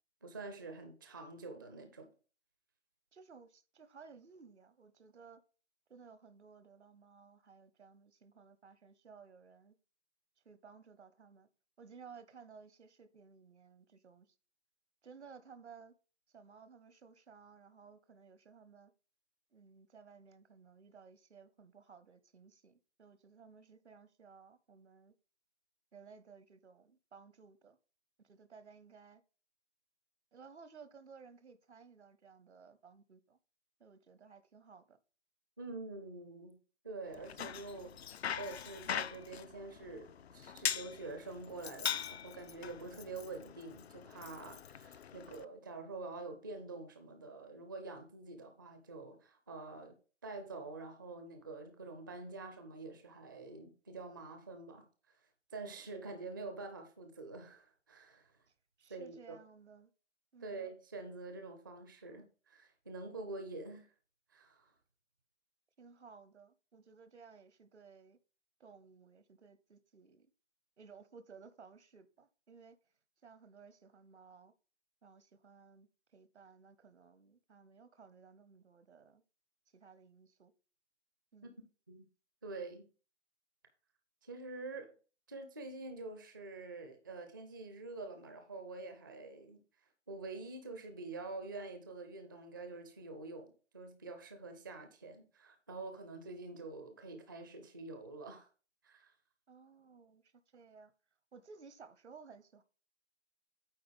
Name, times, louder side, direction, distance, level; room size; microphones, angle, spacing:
voice 1, 0.2-2.1 35.6-36.6 36.8-38.1 38.4-49.9 50.2-54.9 55.5-58.3 58.9-59.4 60.4-63.9 64.3-64.7 81.9-82.1 82.4-82.9 84.2-84.9 85.3-89.6 90.1-98.5 98.8-99.1, right 3 dB, 20° right, 0.5 m, -46 dB
voice 2, 3.1-5.4 5.9-9.8 10.4-11.5 11.8-14.3 15.0-15.9 16.3-18.9 19.5-25.1 25.9-27.8 28.2-29.2 30.3-33.4 33.8-35.0 58.8-59.9 60.3-60.7 65.8-68.2 68.6-70.3 70.8-72.8 73.2-74.5 75.0-79.2 79.7-80.5 81.3-81.6 99.5-100.9 101.3-102.6, right 5 dB, 70° right, 1.0 m, -57 dB
Bicycle, 37.1-45.4, left 8 dB, 65° left, 0.5 m, -42 dB
8.7 x 3.9 x 4.9 m
figure-of-eight pair, 150°, 35 cm